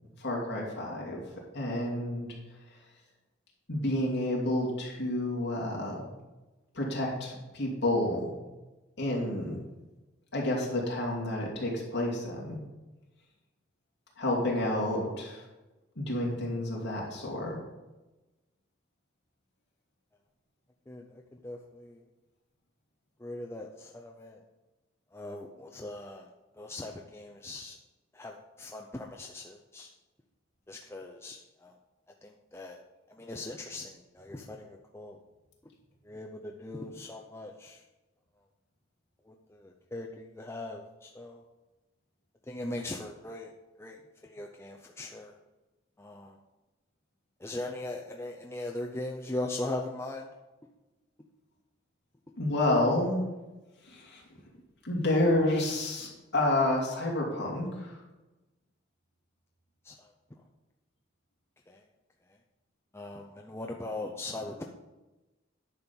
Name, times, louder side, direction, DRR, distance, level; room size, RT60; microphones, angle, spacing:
voice 1, 0.2-1.2 1.5-2.3 3.7-6.0 6.7-8.3 9.0-9.6 10.3-12.6 14.2-15.4 16.0-17.6 52.4-53.3 53.8-54.2 54.8-58.0, left 1 dB, 55° left, -3 dB, 2.9 m, -29 dB
voice 2, 20.9-22.0 23.2-24.4 25.1-26.3 26.6-27.8 28.1-29.9 30.7-31.8 32.2-32.8 33.1-35.2 35.6-35.7 36.0-37.8 39.3-41.4 42.5-43.5 43.8-45.3 46.0-46.4 47.4-50.3 59.8-60.1 61.7-61.8 62.9-64.6, left 2 dB, 15° left, 1 dB, 0.5 m, -40 dB
10.5 x 4.4 x 6.9 m, 1.1 s
head